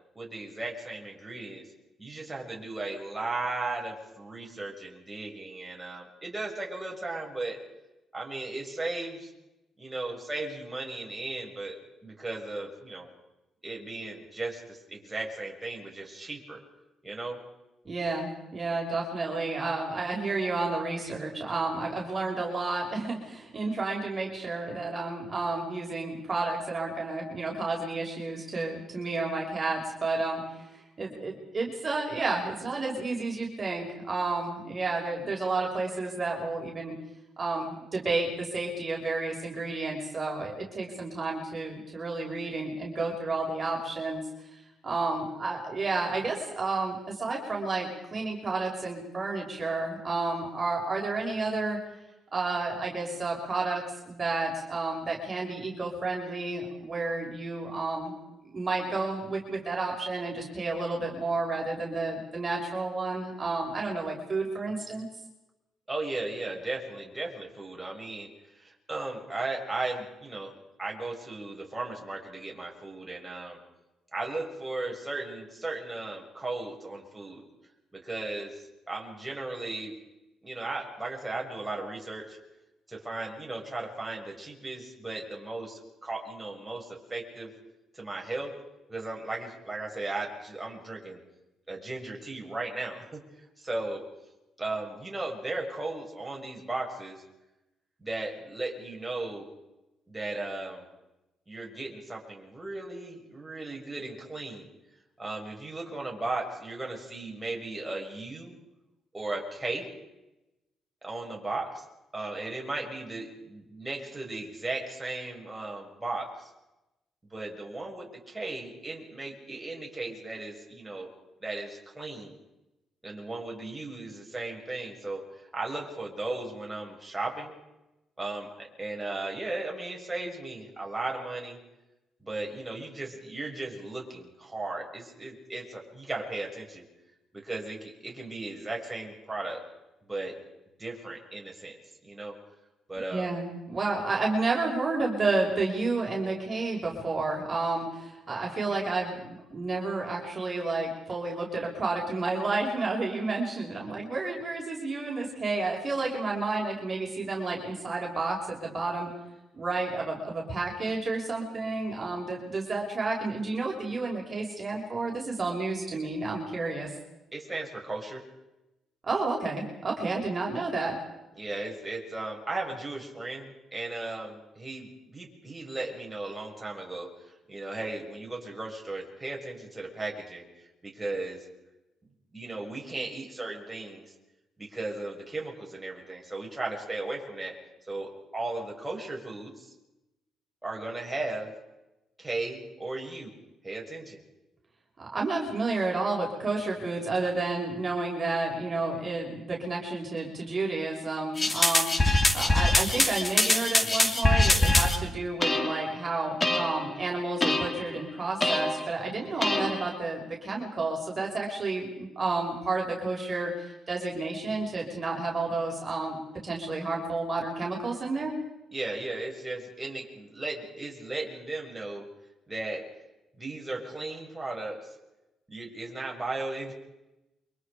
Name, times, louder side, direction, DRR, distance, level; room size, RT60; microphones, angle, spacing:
voice 1, 0.1-1.6 2.0-7.6 8.1-9.3 9.8-11.8 12.0-13.1 13.6-16.6 17.0-17.4 65.9-68.3 68.6-73.6 74.1-77.4 77.9-80.0 80.4-82.4 82.9-87.5 87.9-88.6 88.9-91.2 91.7-94.0 94.6-97.2 98.0-99.5 100.1-100.9 101.5-104.7 105.2-108.6 109.1-109.9 111.0-111.8 112.1-116.5 117.3-121.1 121.4-122.3 123.0-127.5 128.2-131.6 132.2-136.8 137.3-139.6 140.1-140.3 140.8-141.8 142.0-142.4 142.9-143.3 167.3-168.2 171.4-181.4 182.3-184.0 184.6-187.6 187.9-189.7 190.6-191.5 192.2-193.3 193.6-194.2 218.7-222.1 222.5-222.9 223.4-224.9 225.5-226.7, right 2 dB, 15° right, -1 dB, 6.5 m, -36 dB
voice 2, 17.8-30.6 31.0-37.0 37.4-44.2 44.8-51.8 52.3-58.1 58.4-65.1 143.1-159.1 159.5-166.9 169.0-171.0 195.0-218.3, right 3 dB, 35° right, -1 dB, 5.9 m, -31 dB
sound 1, 201.4-205.0 205.4-205.9 206.4-206.9 207.4-207.9 208.4-208.9 209.4-209.9, left 2 dB, 20° left, 2.9 m, -24 dB
28.5 x 25.0 x 5.1 m, 0.96 s
cardioid pair, 90°, 0 cm